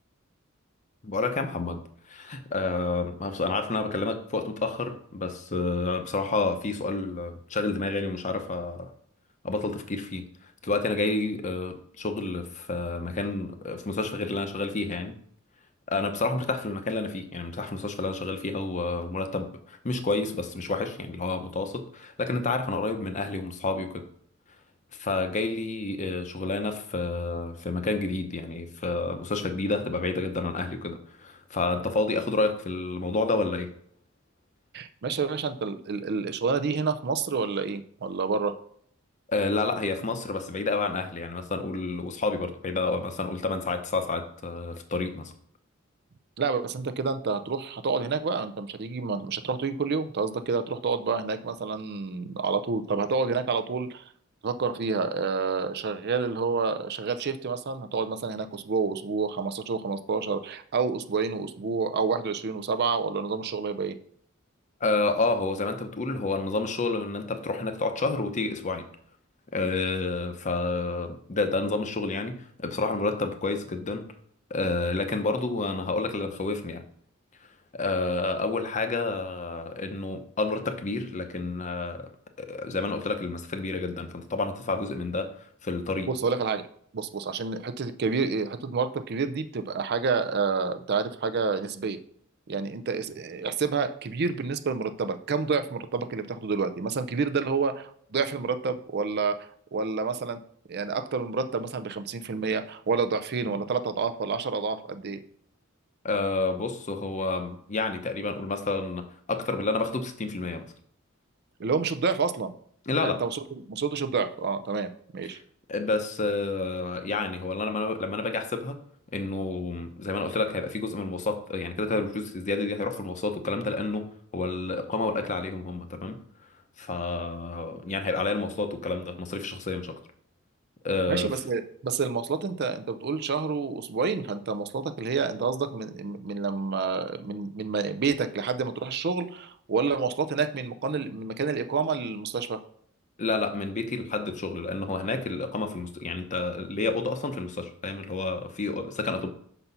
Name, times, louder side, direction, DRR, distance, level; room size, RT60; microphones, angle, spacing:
voice 1, 1.0-1.8 2.1-8.9 9.4-15.2 15.9-24.0 24.9-33.7 39.3-45.3 64.8-68.9 69.5-74.0 74.5-76.8 77.7-82.1 82.4-85.3 85.6-86.1 106.0-110.7 112.9-113.2 115.3-115.4 115.7-118.8 119.1-126.2 126.8-130.0 130.8-131.3 143.2-149.3, left 3 dB, 35° left, 8 dB, 0.7 m, -29 dB
voice 2, 34.7-38.6 46.4-54.0 54.4-64.0 86.1-86.7 86.9-92.0 92.5-100.4 100.7-105.2 111.6-112.5 113.0-115.4 131.1-142.6, right 5 dB, 55° right, 10 dB, 0.5 m, -29 dB
5.8 x 4.0 x 5.5 m, 0.63 s
head